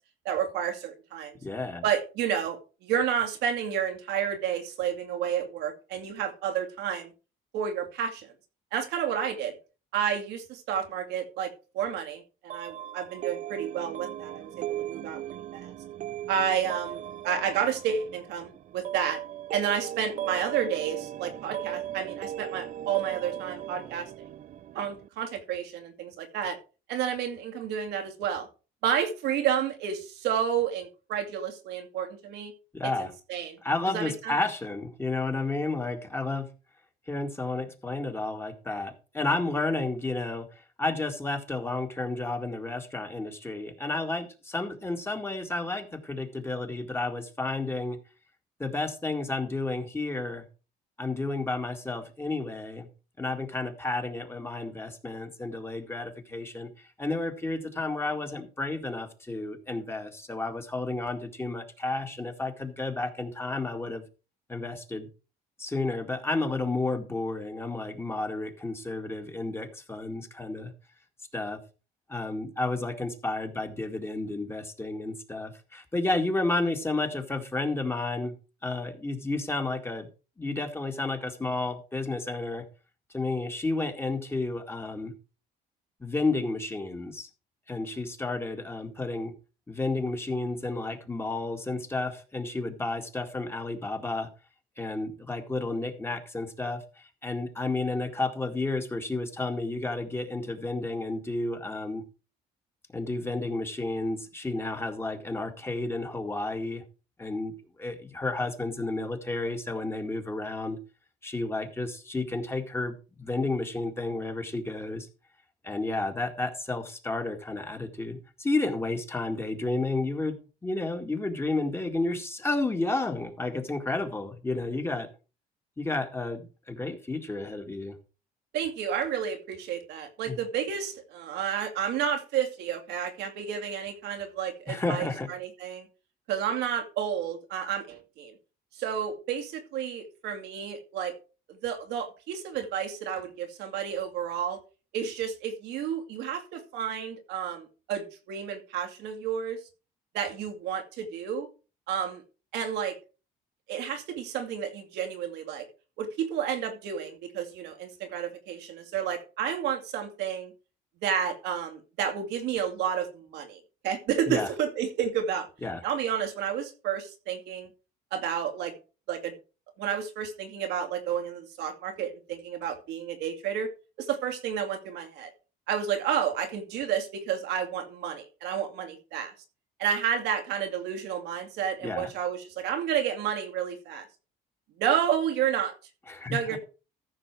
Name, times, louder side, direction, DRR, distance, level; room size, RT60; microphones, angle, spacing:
voice 1, 0.2-1.3 1.8-7.1 7.5-8.3 8.7-9.5 9.9-15.2 15.5-15.7 16.3-19.2 19.5-24.3 24.7-26.6 26.9-28.5 28.8-32.5 33.0-33.6 33.8-34.3 128.5-135.9 136.3-138.3 138.8-141.1 141.5-144.6 144.9-149.6 150.1-151.5 151.9-152.2 152.5-153.0 153.7-155.7 156.0-160.5 161.0-165.5 165.8-167.7 168.1-168.7 169.1-169.3 169.8-173.7 174.0-175.3 175.7-179.3 179.8-184.1 184.8-185.7 186.3-186.6, right 8 dB, 85° right, 5 dB, 2.4 m, -30 dB
voice 2, 1.4-1.8 32.7-33.1 33.6-36.5 37.1-40.5 40.8-48.0 48.6-50.5 51.0-52.9 53.2-64.0 64.5-65.1 65.6-70.7 71.3-71.6 72.1-78.3 78.6-80.1 80.4-82.7 83.1-85.1 86.0-87.3 87.7-89.3 89.7-94.3 94.8-102.0 102.9-106.8 107.2-110.8 111.2-115.1 115.6-125.1 125.8-128.0 130.3-130.4 134.7-135.3 164.3-164.5 165.6-165.8 181.8-182.1 186.1-186.4, left 2 dB, 15° left, 6 dB, 2.0 m, -31 dB
sound 1, 12.5-25.1, right 12 dB, 50° right, 0.5 m, -38 dB
14.5 x 6.2 x 4.7 m, 0.33 s
cardioid pair, 110°, 17 cm